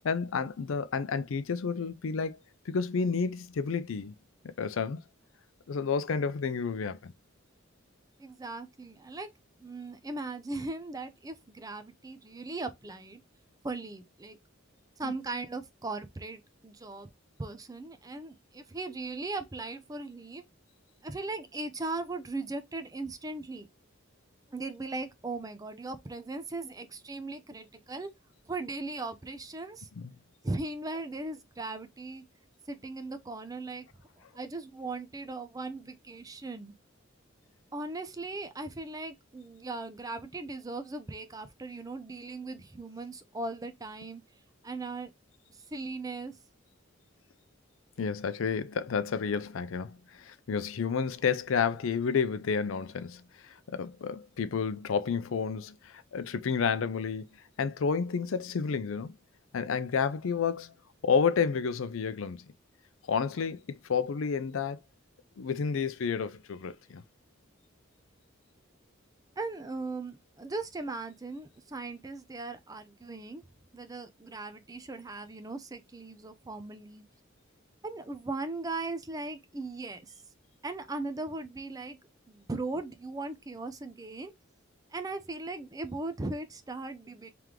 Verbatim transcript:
and and the and, and teachers would be like, because we need stability, uh, Shams. So those kind of things will be happen. Exactly. And like, mm, imagine that if gravity really applied for Leaf, like some kind of corporate job person, and if he really applied for leave, I feel like H R would reject it instantly. They'd be like, oh my god, your presence is extremely critical for daily operations. Meanwhile, there is gravity sitting in the corner, like, I just wanted a one vacation. Honestly, I feel like, yeah, gravity deserves a break after, you know, dealing with humans all the time and our silliness. Yes, actually, that, that's a real fact, you know, because humans test gravity every day with their nonsense. Uh, uh, people dropping phones, uh, tripping randomly, and throwing things at siblings, you know. And, and gravity works overtime because of ear clumsy. Honestly, it probably end that within this period of true breath, you know. And um, just imagine scientists, they are arguing whether gravity should have, you know, sick leaves or formal leaves. And one guy is like, yes. And another would be like, bro, do you want chaos again? And I feel like they both would start debate.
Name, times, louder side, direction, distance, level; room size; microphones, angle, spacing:
voice 1, 0.0-2.4 2.7-4.1 4.4-5.0 5.7-7.1 15.0-15.1 30.0-30.1 48.0-57.3 57.6-59.1 59.5-60.7 61.0-62.4 63.1-64.8 65.4-67.0, left 5 dB, 75° left, 0.5 m, -30 dB
voice 2, 8.2-9.3 9.6-13.2 13.6-14.4 15.0-17.1 17.4-20.4 21.0-23.7 24.5-28.1 28.5-29.9 30.4-32.3 32.7-33.9 34.3-36.7 37.7-44.2 44.6-45.1 45.7-46.3 69.4-73.4 73.7-77.1 77.8-80.1 80.6-82.0 82.3-84.3 84.9-87.3, right 3 dB, 20° right, 0.5 m, -38 dB
3.4 x 3.1 x 3.6 m
head